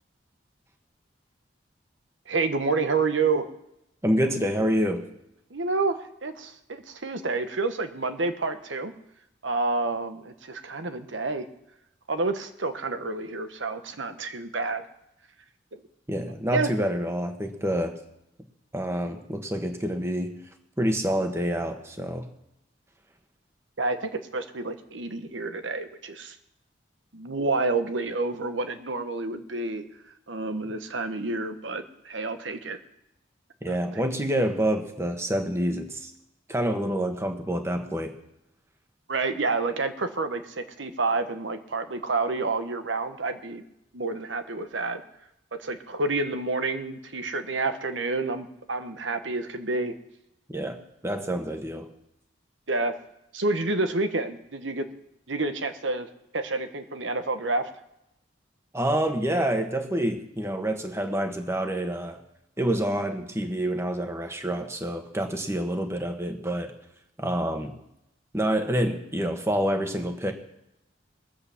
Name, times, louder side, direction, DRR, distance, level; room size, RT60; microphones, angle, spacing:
voice 1, 2.3-3.5 5.5-8.9 9.4-11.4 12.1-14.8 15.7-15.8 16.5-16.7 23.8-26.4 27.1-29.8 30.3-32.8 33.7-33.8 39.1-43.6 43.9-45.0 45.5-49.9 52.7-52.9 53.3-54.9 55.3-56.1 56.3-57.7, right 3 dB, 85° right, 9 dB, 1.2 m, -29 dB
voice 2, 4.0-5.0 16.1-18.0 18.7-20.4 20.8-22.3 33.6-36.1 36.5-38.1 50.5-51.9 58.7-62.2 62.6-66.7 67.2-67.7 68.3-70.3, right 1 dB, 15° right, 5 dB, 1.3 m, -27 dB
19.5 x 7.9 x 7.1 m, 0.85 s
head